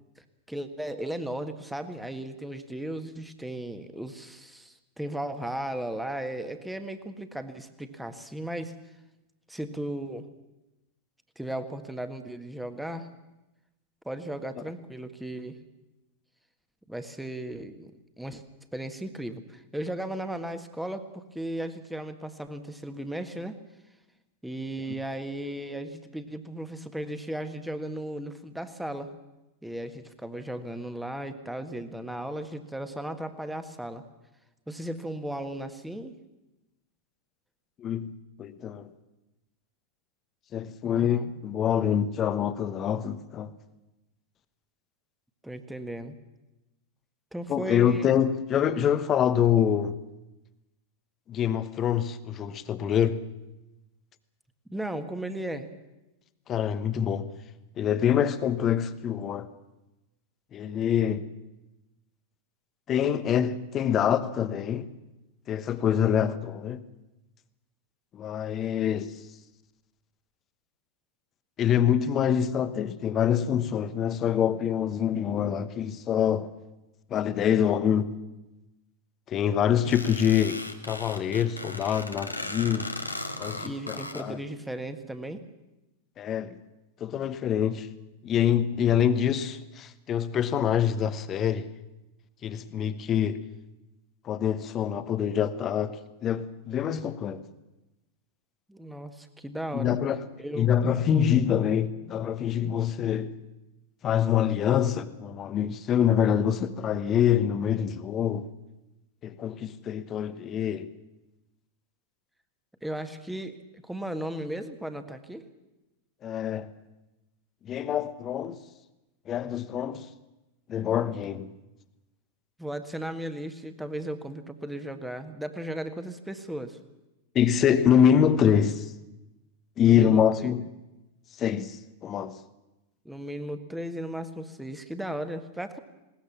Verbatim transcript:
Que ele é, ele é nórdico, sabe? Aí ele tem os deuses, tem os. Tem Valhalla lá. É, é que é meio complicado de explicar assim, mas se tu tiver a oportunidade um dia de jogar, pode jogar tranquilo, que vai ser uma experiência incrível. Eu jogava na, na escola porque a gente geralmente passava no terceiro bimestre, né? E aí a gente pedia pro professor para deixar a gente jogando no, no fundo da sala. E a gente ficava jogando lá e tal, e ele dando a aula, a gente era só não atrapalhar a sala. Você sempre foi um bom aluno assim? Foi, foi, então, sempre foi Aham, um bom aluno, tinha notas altas e tal. tô entendendo. Então Bom, eu foi. tenho. Já ouviu, já ouviu falar do Game of Thrones, o jogo de tabuleiro? Não, como ele é? Cara, é muito bom. Ele é bem mais complexo que o War. Ele tem, é, tem dado também, tem essa coisa aleatória, mas ele é muito mais de estratégia, tem várias funções, não é só igual o peãozinho de War lá, que ele só vale dez ou um. Tem vários tipos de cavaleiro, soldado, navio, vários E tipos ele de tem poderes ataque. diferentes também? É totalmente diferente. E, aí- e além disso, tem os personagens da série, que eles meio que podem adicionar poder de ataque. Ele é bem mais completo. Nossa, que da E dá hora. pra, e dá Eu. pra fingir também. Dá pra fingir que você faz uma aliança com um amigo seu e na verdade você trai ele no meio do jogo. Ele conquista o território dele. Eu acho que. Como é o nome mesmo? Pode anotar aqui? Game of Thrones, Guerra dos Tronos, The Board Game. Vou adicionar a minha lista e talvez eu compre pra poder jogar. Dá pra jogar de quantas pessoas? Tem que ser no mínimo três. No E no mínimo três. máximo seis. No máximo. No mínimo três e no máximo seis. Que da hora. Praticamente.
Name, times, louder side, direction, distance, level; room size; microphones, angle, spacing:
voice 1, 0.2-8.7 9.5-10.3 11.4-13.1 14.1-15.6 16.9-17.9 18.2-18.4 18.7-23.6 24.4-29.1 29.6-34.0 34.7-36.2 40.8-41.3 45.4-46.2 47.3-48.1 54.7-55.7 79.9-80.0 83.6-85.4 98.7-100.0 100.4-100.7 112.8-115.5 122.6-126.8 129.8-130.5 133.1-135.8, right 1 dB, 5° right, 1.6 m, -36 dB
voice 2, 37.8-38.1 38.4-38.9 40.5-43.5 47.5-50.0 51.3-53.2 56.5-57.3 57.8-59.5 60.5-61.2 62.9-64.9 65.5-66.8 68.1-69.1 71.6-76.5 77.1-78.1 79.3-83.0 83.4-84.4 86.2-86.6 87.0-87.9 88.2-91.7 92.4-93.4 94.2-97.4 99.7-100.2 100.5-103.3 104.0-108.5 109.2-110.9 116.2-116.7 117.6-118.6 119.3-120.1 120.7-121.5 127.3-128.9 129.8-130.6 131.4-132.4, left 9 dB, 30° left, 1.2 m, -25 dB
sound 1, 79.9-84.2, left 1 dB, 85° left, 1.6 m, -37 dB
20.5 x 18.5 x 7.3 m
figure-of-eight pair, 90°, 0 cm